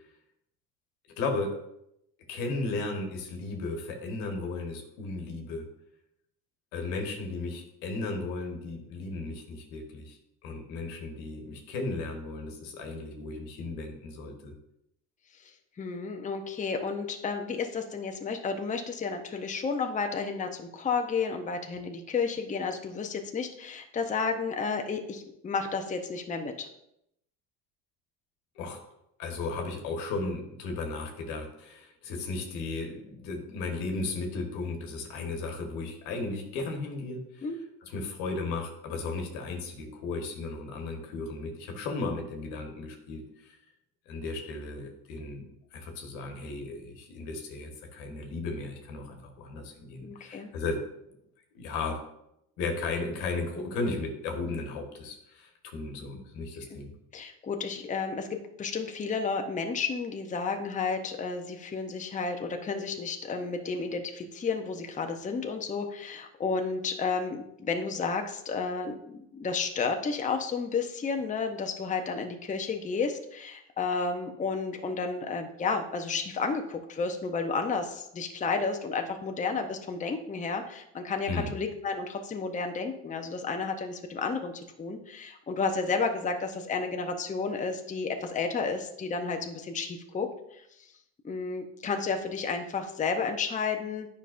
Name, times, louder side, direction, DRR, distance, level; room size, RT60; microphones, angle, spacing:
voice 1, 1.2-1.5 2.3-5.7 6.7-14.5 28.5-28.8 29.2-37.5 37.8-43.5 44.1-50.8 51.5-52.0 52.6-56.9 81.3-81.5, left 3 dB, 85° left, 3 dB, 1.4 m, -35 dB
voice 2, 15.8-26.7 37.4-37.6 50.0-50.5 56.1-56.2 57.1-90.3 90.5-90.6 91.2-94.1, left 4 dB, 20° left, 4 dB, 0.7 m, -32 dB
9.0 x 5.3 x 2.5 m, 0.78 s
supercardioid pair, 95°, 40 cm